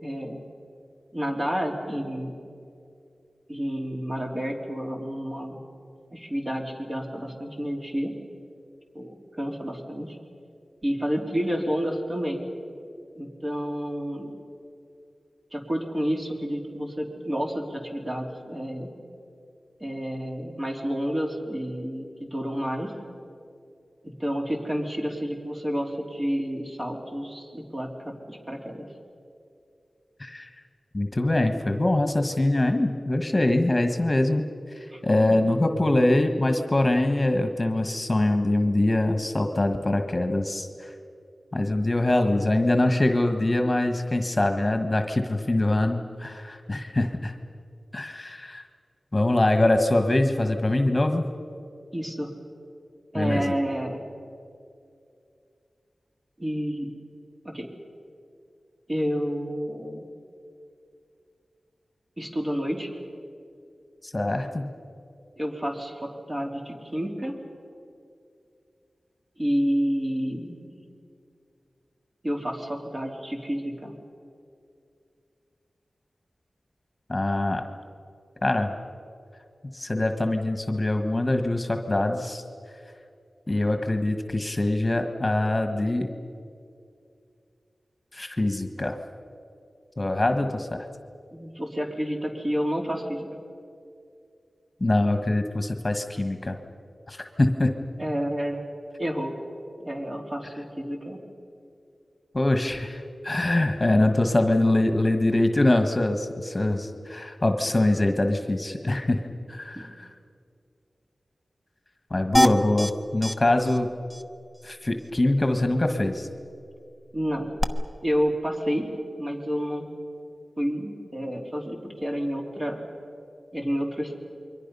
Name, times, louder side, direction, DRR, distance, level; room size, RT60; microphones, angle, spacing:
voice 1, 0.0-0.4 1.1-2.3 3.5-5.6 6.1-8.2 8.9-10.2 10.8-12.5 13.2-14.3 15.5-18.9 19.8-22.9 24.0-28.9 34.9-35.4 51.9-52.3 53.1-54.0 56.4-56.9 57.5-57.7 58.9-60.1 62.2-62.9 65.4-67.3 69.4-70.8 72.2-73.9 91.3-93.3 98.0-98.6 99.0-99.4 99.8-101.2 109.7-109.9 117.1-117.5 118.0-118.9 119.2-119.9 120.6-122.8 123.5-124.2, equal, 35° right, 1 dB, 3.5 m, -30 dB
voice 2, 30.9-34.5 34.7-40.9 41.5-47.3 47.9-48.6 49.1-51.3 53.1-53.5 64.0-64.7 77.1-77.7 78.4-78.7 79.7-82.4 83.5-86.1 88.1-88.9 90.0-90.7 94.8-96.6 97.1-97.8 102.3-109.2 109.5-110.1 112.1-113.9 114.6-116.3, left 1 dB, 30° left, 6 dB, 1.5 m, -23 dB
sound 1, 112.3-112.9 113.2-113.3 113.7-113.8 114.1-114.2 117.6-117.7, equal, 10° right, 1.0 m, -22 dB
28.5 x 23.0 x 5.6 m, 2.4 s
wide cardioid pair, 55°, 0 cm